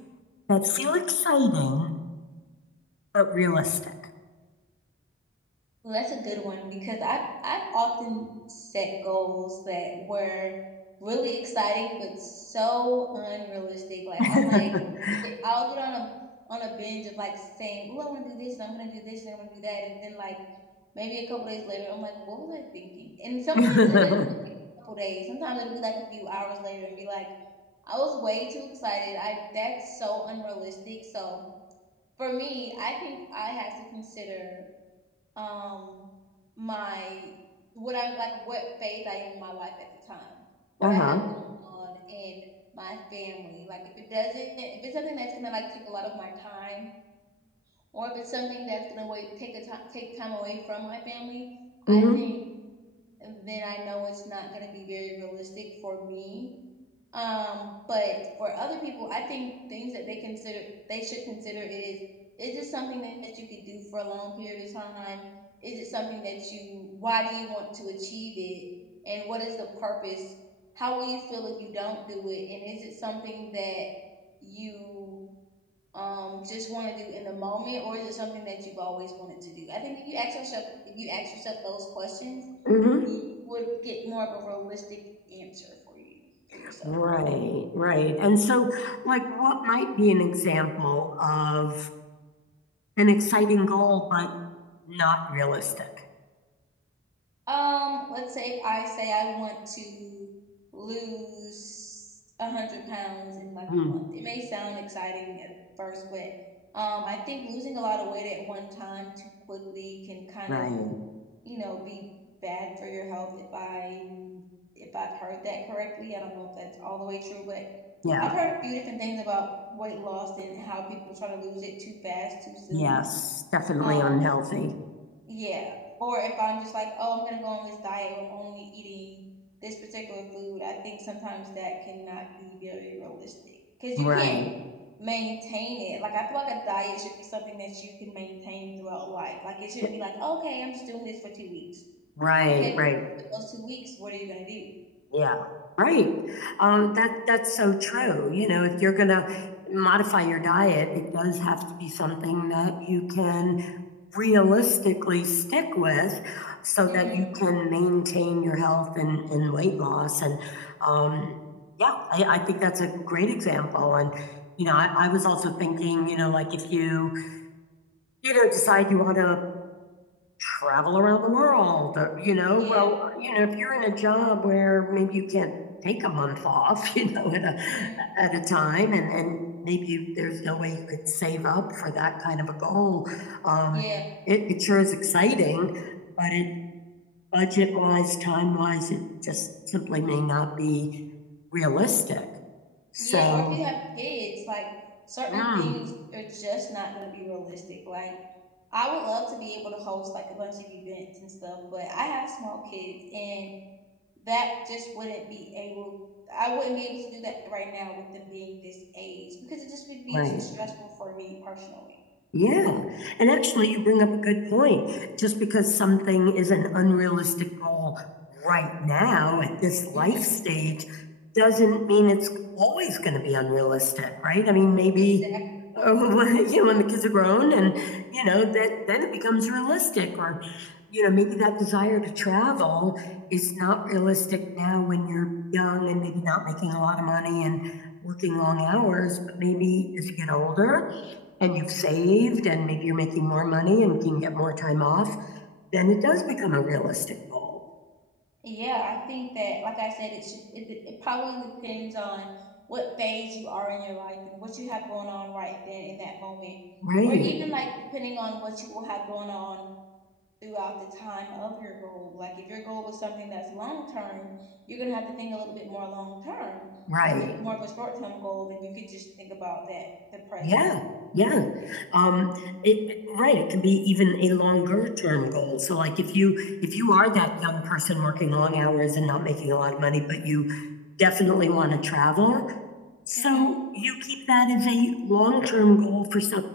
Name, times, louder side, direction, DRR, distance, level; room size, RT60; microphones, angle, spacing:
voice 1, 0.5-1.9 3.1-3.9 14.2-15.3 23.5-24.2 40.8-41.2 51.9-52.2 82.6-83.0 86.6-91.9 93.0-94.3 94.9-95.9 103.7-103.9 110.5-110.9 118.0-118.2 122.7-124.7 134.0-134.4 142.2-143.0 145.1-145.5 145.8-153.7 154.1-161.3 161.8-164.3 164.6-167.4 168.2-169.4 170.4-175.5 175.8-179.4 179.6-183.8 184.3-186.5 187.3-190.9 191.5-192.3 192.9-193.6 195.3-195.7 210.1-210.4 212.3-217.3 217.6-218.0 218.4-221.0 221.3-222.3 222.6-225.2 225.8-237.7 238.0-240.8 241.4-245.1 245.7-247.6 256.8-257.3 266.9-267.3 270.4-270.8 271.1-272.8 273.1-280.7 281.0-282.4 283.1-286.4, left 3 dB, 70° left, 10 dB, 0.8 m, -23 dB
voice 2, 5.8-10.5 11.0-14.7 15.2-16.1 16.5-20.4 20.9-24.1 24.8-27.3 27.8-31.4 32.2-34.6 35.4-36.0 36.6-37.3 37.7-40.3 40.8-42.5 42.7-46.9 47.9-51.4 51.9-52.4 53.2-56.5 57.1-62.0 62.4-65.2 65.6-68.6 69.0-70.3 70.7-73.9 74.4-75.2 75.9-82.4 83.0-83.2 83.5-85.0 85.3-86.1 86.5-86.9 97.5-100.3 100.7-102.1 102.4-105.5 105.8-106.3 106.7-110.7 111.4-112.0 112.4-114.4 114.8-117.7 118.2-123.1 123.8-124.2 125.3-129.2 129.6-133.5 133.8-134.4 135.0-141.8 142.5-142.7 143.3-144.7 156.8-157.3 172.5-172.9 177.7-178.0 183.7-184.0 193.0-194.7 195.1-198.1 198.7-203.5 204.2-205.9 206.3-211.9 219.9-220.4 225.0-225.4 248.4-252.3 252.7-256.5 257.0-259.6 260.4-264.3 264.7-266.7 267.0-270.6 271.6-271.7 283.2-283.6, right 1 dB, 20° right, 1 dB, 1.7 m, -34 dB
9.9 x 6.5 x 7.7 m, 1.3 s
head